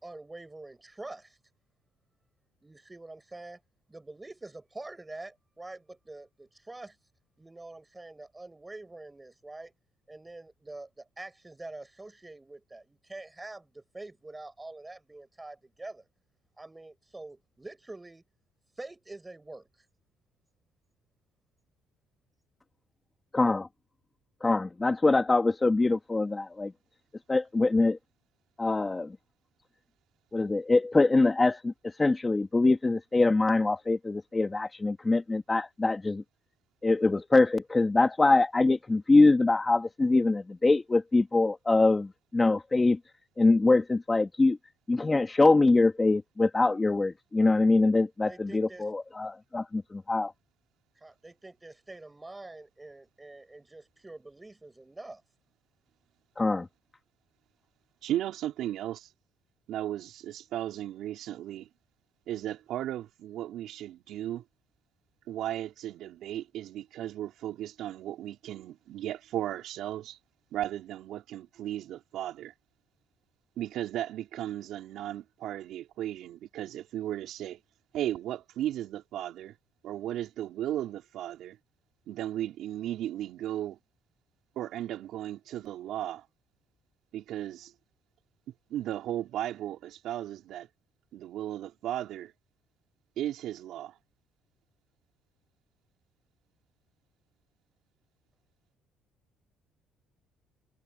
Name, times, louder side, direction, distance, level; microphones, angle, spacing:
voice 1, 0.0-1.4 2.6-3.6 3.9-7.0 7.4-9.7 10.1-16.0 16.6-18.2 18.8-19.9 48.3-48.9 51.0-55.2, right 2 dB, 15° right, 6.4 m, -45 dB
voice 2, 23.3-23.7 24.4-26.7 27.3-28.0 28.6-29.2 30.3-31.7 32.0-36.2 36.8-43.0 43.4-44.6 44.9-50.3 56.4-56.7, left 3 dB, 20° left, 2.2 m, -24 dB
voice 3, 58.0-59.1 59.7-61.7 62.3-64.4 65.3-70.2 70.5-72.5 73.6-77.6 77.9-79.5 79.8-81.6 82.1-83.8 84.6-86.2 87.1-87.7 88.7-90.7 91.1-92.3 93.2-94.0, right 12 dB, 70° right, 4.2 m, -35 dB
cardioid pair, 105°, 0 cm